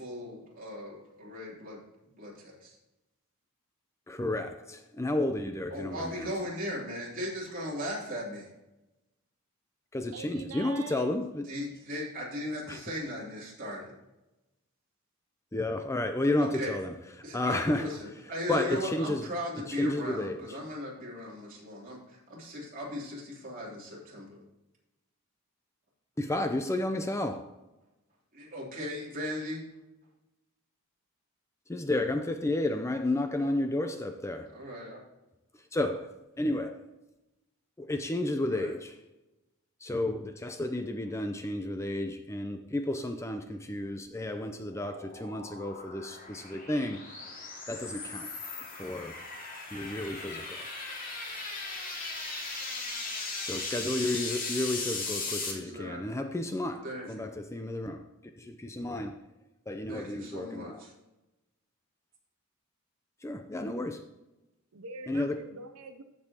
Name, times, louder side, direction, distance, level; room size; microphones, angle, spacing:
voice 1, 0.0-1.8 2.0-2.8 5.7-8.5 11.5-13.9 16.4-16.7 17.2-24.4 28.3-29.6 34.5-35.0 38.5-38.7 55.5-56.2 56.8-57.3 59.9-60.9, equal, 40° right, 3.1 m, -38 dB
voice 2, 4.1-6.3 9.9-11.5 12.7-12.8 15.5-16.9 17.3-17.9 18.5-19.3 19.7-20.6 26.2-27.5 31.7-34.5 35.7-36.8 37.8-39.0 39.8-47.2 47.7-48.3 48.7-49.2 49.7-50.7 53.4-58.1 58.4-59.2 59.7-60.9 63.2-64.0 65.1-65.4, left 1 dB, 15° left, 0.5 m, -32 dB
voice 3, 10.1-11.2 64.7-66.0, right 3 dB, 80° right, 0.7 m, -43 dB
sound 1, 43.9-55.5, left 3 dB, 40° left, 2.3 m, -38 dB
15.0 x 5.4 x 2.9 m
head